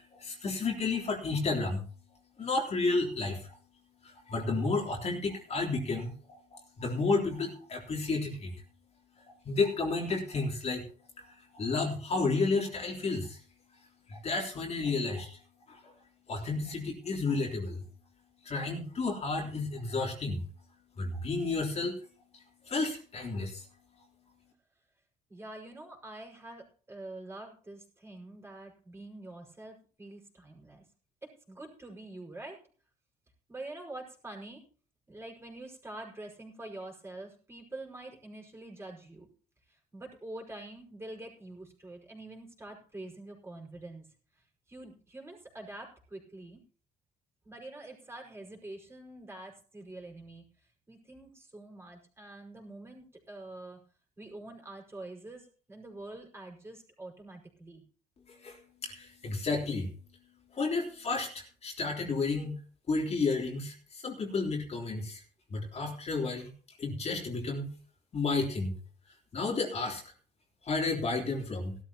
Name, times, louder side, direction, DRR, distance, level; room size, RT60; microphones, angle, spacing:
voice 1, 0.0-1.9 2.4-3.6 4.0-8.5 9.4-10.9 11.2-13.4 14.1-15.4 15.7-15.9 16.3-17.8 18.4-20.5 21.0-22.0 22.3-23.7 58.3-59.9 60.5-62.5 62.9-65.2 65.5-66.5 66.8-67.7 68.1-68.8 69.3-70.0 70.6-71.8, left 3 dB, 40° left, 0 dB, 3.5 m, -32 dB
voice 2, 25.3-30.8 31.2-32.6 33.5-34.6 35.1-39.3 39.7-44.1 44.4-46.6 47.4-50.4 50.9-53.8 54.2-57.8, right 2 dB, 15° right, 0 dB, 5.3 m, -46 dB
17.0 x 13.0 x 2.9 m, 0.41 s
cardioid pair, 110°, 17 cm